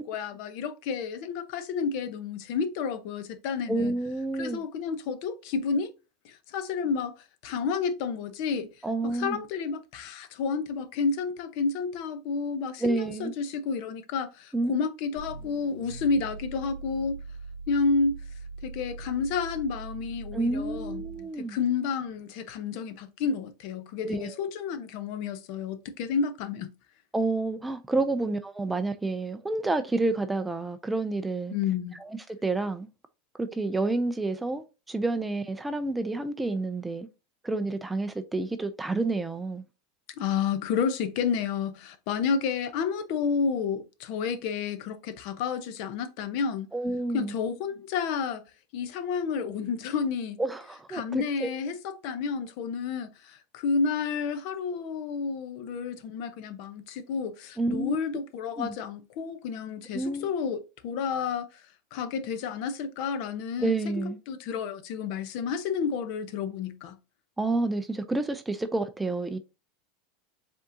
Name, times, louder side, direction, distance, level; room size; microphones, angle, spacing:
voice 1, 0.0-4.0 4.4-5.9 6.2-8.7 9.0-17.1 17.7-18.1 18.6-21.0 21.4-26.7 31.5-32.0 40.2-46.7 47.1-48.4 48.7-50.4 50.9-61.6 61.9-67.0, left 5 dB, 55° left, 0.7 m, -30 dB
voice 2, 3.7-4.6 8.8-9.4 12.8-13.3 14.5-14.7 20.3-21.6 24.0-24.4 27.1-31.5 32.0-32.9 33.4-37.1 37.4-39.6 46.7-47.3 50.4-51.5 57.6-58.0 58.6-58.7 59.9-60.3 63.6-64.2 67.4-69.4, right 2 dB, 10° right, 0.3 m, -29 dB
sound 1, 15.2-21.3, right 3 dB, 85° left, 1.5 m, -41 dB
5.3 x 3.6 x 2.6 m
supercardioid pair, 155°, 0 cm